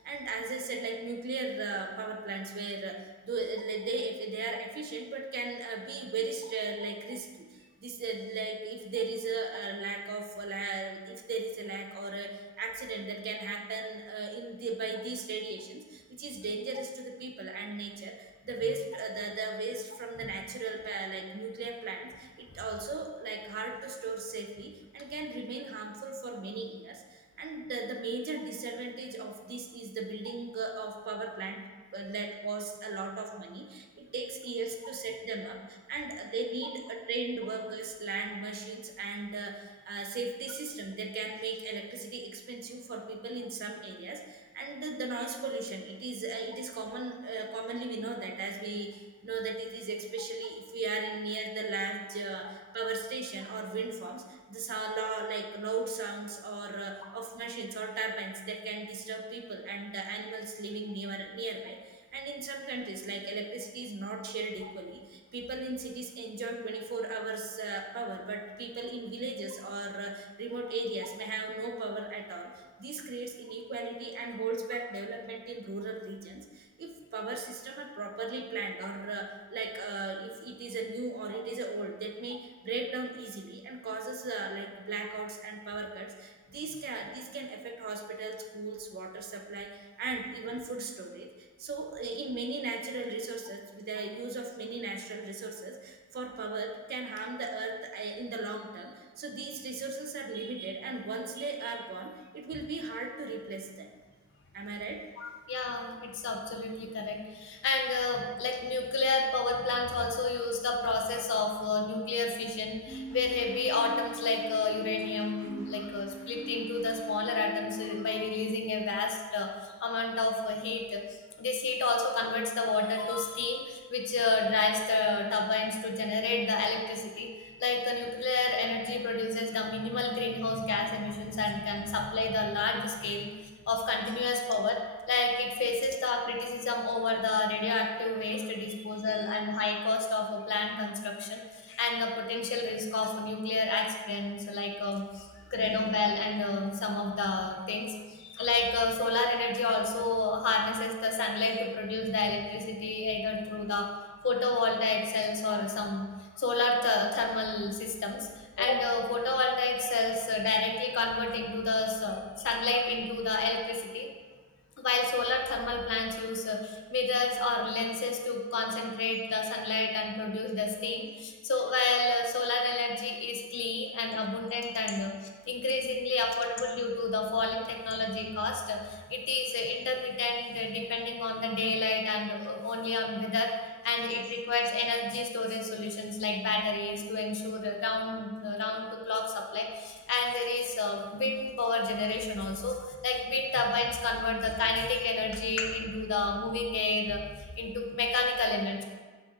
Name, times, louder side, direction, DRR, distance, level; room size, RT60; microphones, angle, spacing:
voice 1, 0.0-31.6 31.9-103.9 104.5-105.0 138.7-139.2 145.4-145.5, right 3 dB, 45° right, 4 dB, 0.4 m, -37 dB
voice 2, 105.2-121.0 121.4-133.3 133.7-134.8 135.1-153.9 154.2-156.1 156.4-158.3 158.6-164.1 164.8-183.5 183.8-192.8 193.0-197.2 197.6-198.8, left 3 dB, 60° left, 3 dB, 0.5 m, -30 dB
sound 1, 112.9-118.0, left 1 dB, 15° right, 0.9 m, -42 dB
4.6 x 3.5 x 2.9 m, 1.4 s
head